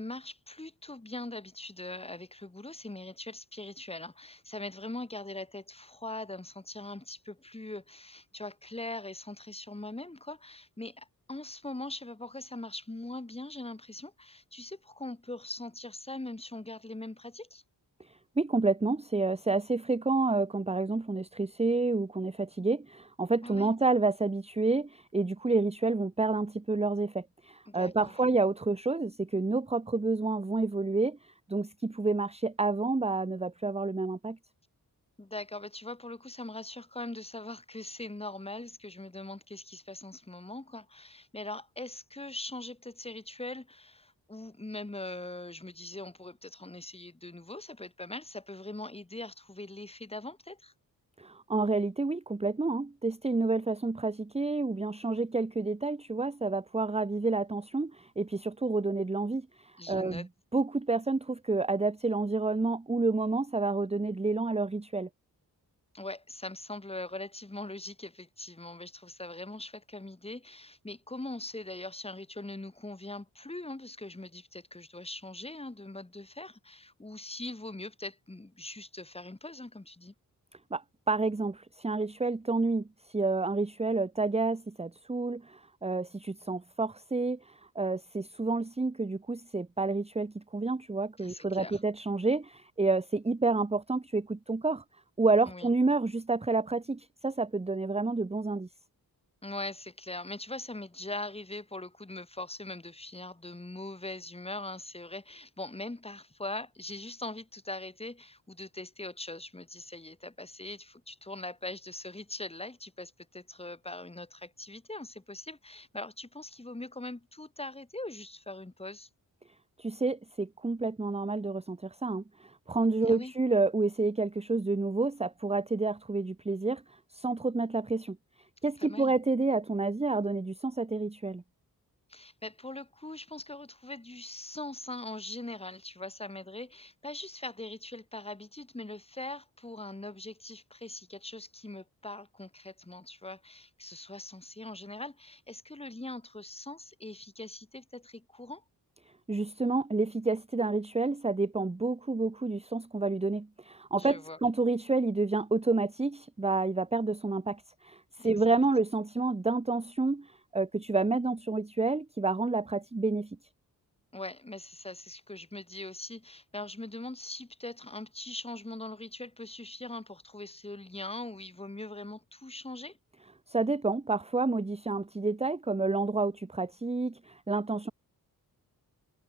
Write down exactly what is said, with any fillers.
marche plutôt bien d'habitude, heu, avec le boulot, c'est mes rituels spirituels, hein. Ça m'aide vraiment à garder la tête froide, à me sentir un petit peu plus, heu, tu vois, claire et centrée sur moi-même, quoi. Mais en ce moment, je sais pas pourquoi ça marche moins bien, j'ai l'impression. Tu sais pourquoi on peut ressentir ça même si on garde les mêmes pratiques? Oui, complètement. C'est, heu, c'est assez fréquent, heu, quand par exemple on est stressé ou qu'on est fatigué. En fait, Ah ton ouais? mental va s'habituer et du coup les rituels vont perdre un petit peu leurs effets. Heu, D'accord. Parfois il y a autre chose, c'est que nos propres besoins vont évoluer, donc ce qui pouvait marcher avant, bah, ne va plus avoir le même impact. D'accord, bah, tu vois, pour le coup, ça me rassure quand même de savoir que c'est normal, parce que je me demande qu'est-ce qui se passe en ce moment, quoi. Mais alors, est-ce que changer peut-être ces rituels ou même, heu, je me disais, on pourrait peut-être en essayer de nouveaux, ça peut être pas mal, ça peut vraiment aider à retrouver l'effet d'avant, peut-être? En réalité, oui, complètement, hein. Tester une nouvelle façon de pratiquer ou bien changer quelques détails, tu vois, ça va pouvoir raviver l'attention et puis surtout redonner de l'envie. Je Heu, note. Beaucoup de personnes trouvent qu'adapter l'environnement ou le moment, ça va redonner de l'élan à leur rituel. Ouais, ça me semble, relativement logique, effectivement. Mais je trouve ça vraiment chouette comme idée. Mais comment on sait d'ailleurs si un rituel ne nous convient plus, hein? Parce que je me dis peut-être que je dois changer, hein, de mode de faire ou s'il vaut mieux peut-être, mmh, juste faire une pause, hein, comme tu dis? Bah, par exemple, si un rituel t'ennuie, si, heu, un rituel, t'agace, si ça te saoule, heu, si tu te sens forcé, heu, c'est souvent le signe que du coup, c'est pas le rituel qui te convient, tu vois? Qu'il C'est faudrait clair. peut-être changer et heu, c'est hyper important que tu écoutes ton corps ou alors ton Oui. humeur juste après la pratique. Ça, ça peut te donner vraiment de bons indices. Ouais, c'est clair. Mais tu vois, ça m'est déjà arrivé pour le coup de me forcer, même de finir de mauvaise humeur, hein, c'est vrai. Bon, même parfois, j'ai juste envie de tout arrêter ou de tester autre chose. Je me dis, ça y est, t'as passé, il faut que tu tournes la page de ce rituel-là et que tu passes peut-être euh, par une autre activité, hein, c'est possible. Mais alors, tu penses qu'il vaut mieux quand même tout arrêter ou juste faire une pause? Tu sais, c'est complètement normal de ressentir ça, hein. Prendre du Ah oui, recul, heu, ou essayer quelque chose de nouveau, ça pourra t'aider à retrouver du plaisir sans trop te mettre la pression. Qu'est-ce pas qui mal. pourrait t'aider, à ton avis, à redonner du sens à tes rituels? Beh, pour le coup, je pense que retrouver du sens, hein, en général, tu vois, ça m'aiderait. Pas juste faire des rituels par habitude, mais le faire pour un objectif précis, quelque chose qui me parle concrètement, tu vois, que ce soit sensé en général. Est-ce que le lien entre sens et efficacité peut-être est courant? Justement, l'efficacité d'un rituel, ça dépend beaucoup, beaucoup du sens qu'on va lui donner. En Je fait, vois, quand ton rituel, il devient automatique, bah, il va perdre de son impact. C'est vraiment le exact. sentiment d'intention, heu, que tu vas mettre dans ton rituel qui va rendre la pratique bénéfique. Ouais, mais c'est ça, c'est ce que je me dis aussi. Mais alors, je me demande si peut-être un petit changement dans le rituel peut suffire, hein, pour trouver ce lien où il vaut mieux vraiment tout changer? Ça dépend, parfois modifier un petit détail comme l'endroit où tu pratiques, l'intention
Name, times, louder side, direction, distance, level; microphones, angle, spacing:
voice 1, 0.0-17.6 23.4-23.7 27.7-28.1 35.2-50.7 59.8-60.3 65.9-80.1 91.2-91.8 95.5-95.7 99.4-119.1 123.0-123.3 128.8-129.1 132.1-148.6 154.0-154.4 158.2-158.5 164.1-173.0, left 2 dB, 15° left, 6.0 m, -42 dB
voice 2, 18.4-34.4 51.2-60.3 60.5-65.1 80.7-94.8 95.2-98.7 119.8-128.2 128.6-131.4 149.3-163.4 173.5-177.9, right 3 dB, 15° right, 1.1 m, -29 dB
wide cardioid pair, 130°, 38 cm